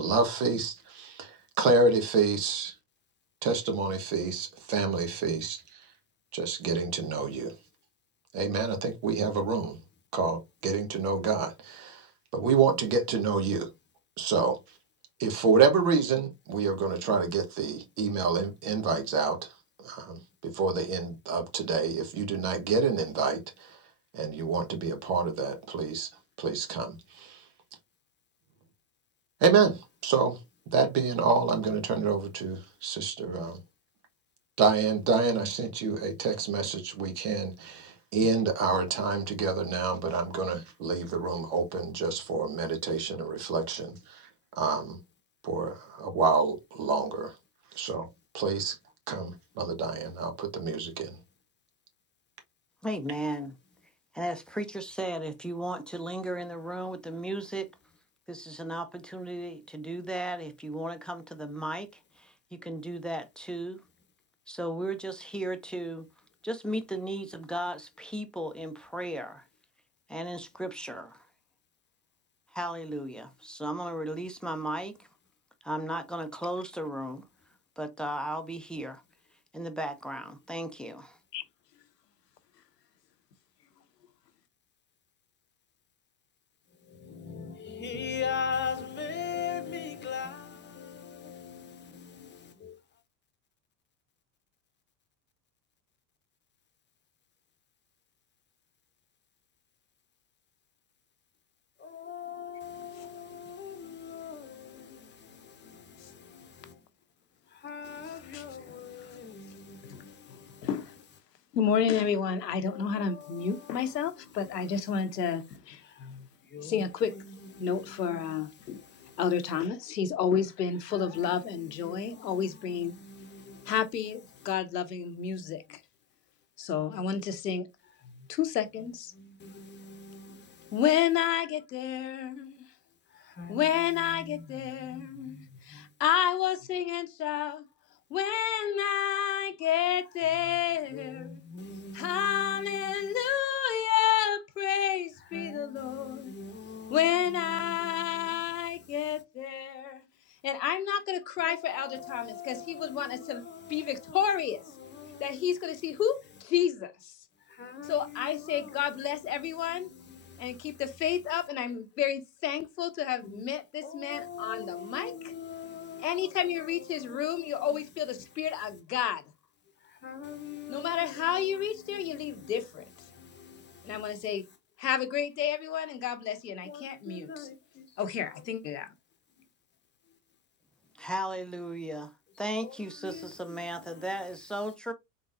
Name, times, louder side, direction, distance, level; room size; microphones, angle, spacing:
voice 1, 0.0-2.7 3.4-5.9 6.3-7.5 8.3-9.8 10.1-12.1 12.3-13.7 14.2-14.6 15.2-19.5 19.8-23.8 24.1-26.1 26.4-27.5 29.4-30.4 30.7-33.6 34.6-44.3 44.5-45.0 45.4-47.4 47.7-48.1 48.3-48.8 49.1-51.2, right 4 dB, 65° right, 1.3 m, -28 dB
voice 2, 52.8-53.5 54.1-57.7 58.3-63.8 64.5-66.1 66.4-69.4 70.1-71.3 72.5-75.1 75.6-77.3 77.8-79.0 79.5-81.2 181.0-184.9, right 1 dB, ahead, 0.5 m, -36 dB
voice 3, 87.0-92.8 101.8-106.7 107.6-110.6 112.7-113.6 114.4-114.5 116.0-116.7 117.6-118.2 119.0-119.1 120.9-121.2 121.8-123.7 129.1-130.8 133.4-133.7 134.2-134.4 134.8-135.5 135.7-135.8 140.9-143.1 145.3-147.0 147.5-148.4 151.5-153.9 154.8-155.3 157.6-158.7 159.8-160.4 163.2-163.4 163.8-166.3 166.9-167.7 170.0-171.1 171.9-172.5 173.1-174.0 176.7-177.9 182.6-182.7 183.0-183.3, left 6 dB, 20° left, 0.8 m, -41 dB
voice 4, 108.1-108.4 109.9-110.0 110.3-110.9 111.5-115.8 116.6-117.2 117.6-118.8 119.2-122.9 123.7-125.8 126.6-127.7 128.3-129.1 130.7-132.7 133.5-137.6 138.1-141.4 141.9-146.3 146.9-150.0 150.4-153.4 153.7-154.6 155.2-157.1 157.9-159.9 160.4-165.3 166.0-169.2 170.7-172.9 173.8-174.4 174.8-177.5 178.0-178.9, left 9 dB, 85° left, 0.8 m, -30 dB
3.9 x 3.8 x 2.5 m
hypercardioid pair, 80°, 48 cm